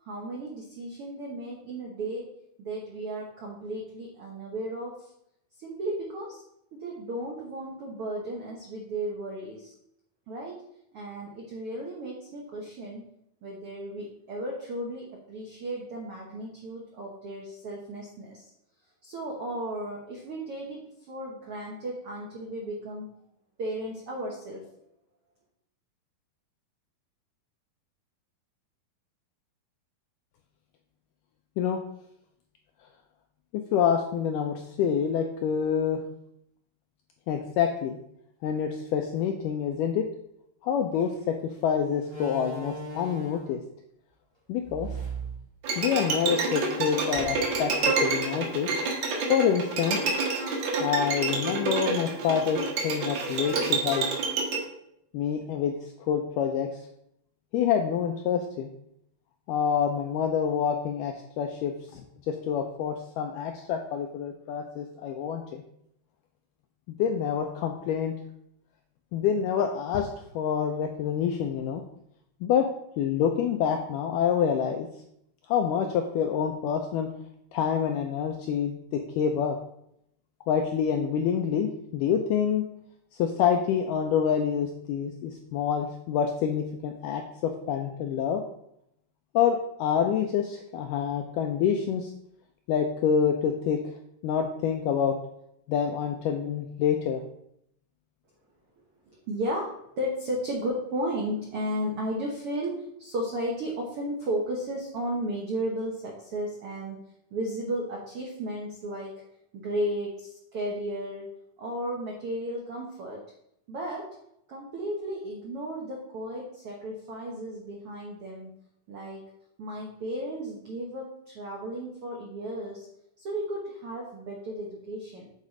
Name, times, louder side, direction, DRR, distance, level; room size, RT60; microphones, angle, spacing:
voice 1, 0.0-2.3 2.6-5.1 5.6-6.4 6.7-9.7 10.3-10.6 10.9-13.0 13.4-18.5 19.0-23.1 23.6-24.7 99.1-107.0 107.3-109.1 109.5-111.3 111.6-113.2 113.7-114.1 114.5-118.5 118.9-119.2 119.6-122.9 123.2-125.2, right 1 dB, 75° right, -2 dB, 1.3 m, -34 dB
voice 2, 33.5-36.0 37.3-38.0 38.4-40.0 40.6-43.6 44.5-44.9 45.8-47.7 48.0-48.7 49.3-50.0 50.8-54.1 55.1-55.8 56.1-56.7 57.5-58.7 59.5-65.6 66.9-68.2 69.1-70.1 70.4-71.8 72.4-72.7 73.0-74.9 75.5-77.1 77.5-79.6 80.5-82.7 83.2-88.4 89.3-92.1 92.7-93.8 94.2-95.2 95.7-97.2, left 8 dB, 85° left, 4 dB, 1.9 m, -27 dB
Slam, 40.9-41.1 42.0-43.6 44.6-46.0 46.4-46.5 47.1-47.8, right 3 dB, 40° left, 0.3 m, -38 dB
Bowed string instrument, 45.6-54.6, right 4 dB, 60° right, 2.2 m, -28 dB
8.2 x 4.1 x 4.9 m, 0.76 s
omnidirectional pair, 4.3 m